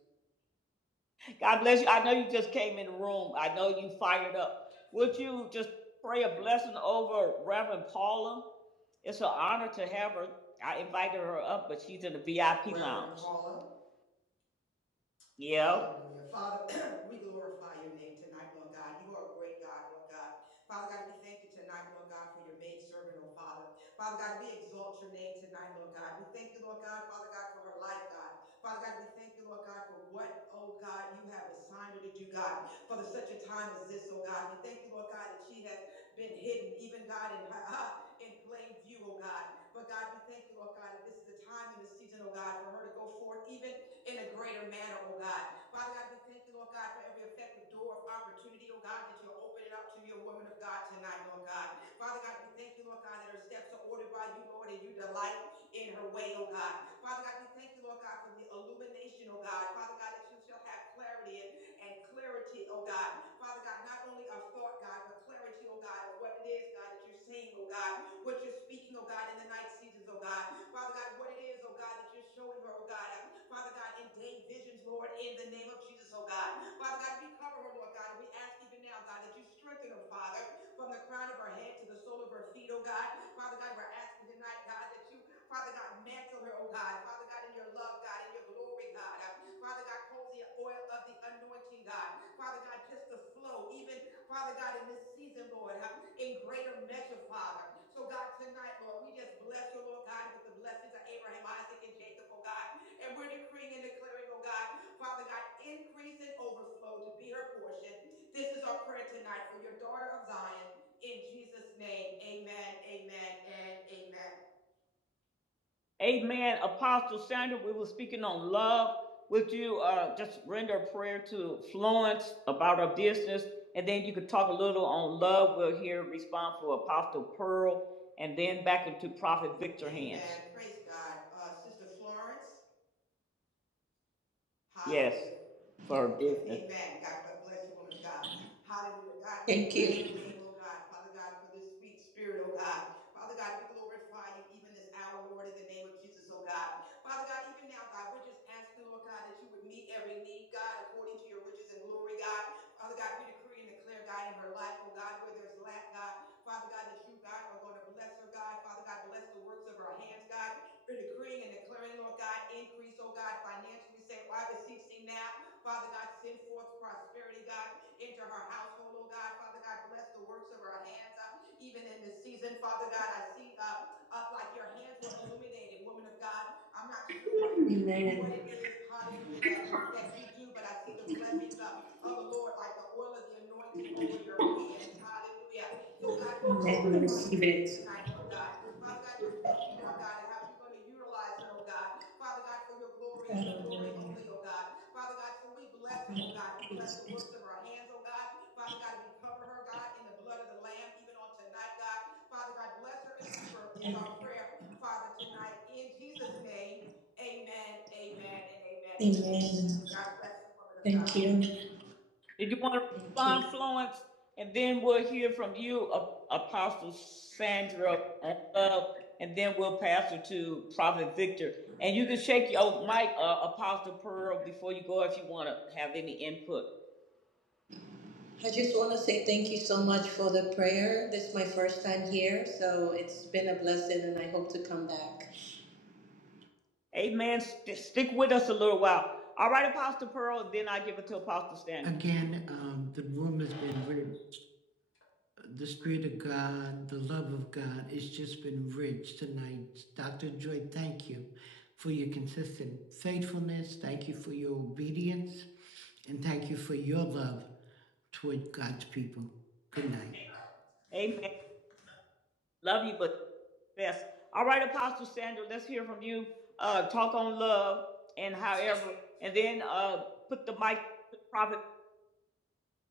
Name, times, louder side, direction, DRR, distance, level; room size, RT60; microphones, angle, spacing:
voice 1, 1.2-4.5 4.9-5.7 6.0-8.4 9.0-10.3 10.6-13.0 15.4-15.8 116.0-118.9 119.3-123.4 123.7-127.8 128.2-130.2 134.9-135.1 135.9-136.6 212.4-212.8 213.2-213.9 214.4-218.8 219.2-221.5 221.8-226.6 236.9-239.0 239.4-241.9 260.9-261.1 262.6-263.1 263.8-264.0 264.3-266.3 266.6-267.8 268.2-268.9 269.2-270.0 270.3-270.8 271.3-271.6, equal, ahead, 5 dB, 0.4 m, -32 dB
voice 2, 12.6-13.7 15.6-41.1 41.4-110.7 111.0-114.4 129.8-132.6 134.7-135.3 136.0-138.2 138.6-177.6 178.1-179.6 179.9-186.4 186.7-206.8 207.2-209.5 209.9-211.2 243.4-243.8 259.7-260.5 260.9-261.2 261.8-261.9 268.5-268.9, left 1 dB, 85° left, -3 dB, 2.8 m, -45 dB
voice 3, 139.5-140.3 177.3-178.2 179.7-179.9 181.1-181.4 183.8-184.1 184.4-184.5 186.0-186.2 186.4-187.8 188.1-188.3 189.2-189.9 193.3-194.0 196.1-196.3 196.7-196.8 203.2-203.5 203.8-204.0 208.1-208.2 209.0-209.9 210.8-211.9 213.0-213.4 217.3-217.4 221.7-221.8 227.7-235.7, right 2 dB, 40° right, 5 dB, 0.8 m, -32 dB
voice 4, 241.8-244.4 245.4-257.4 258.1-259.3 259.7-260.1, right 2 dB, 85° right, 8 dB, 0.7 m, -37 dB
8.2 x 4.4 x 4.7 m, 0.99 s
head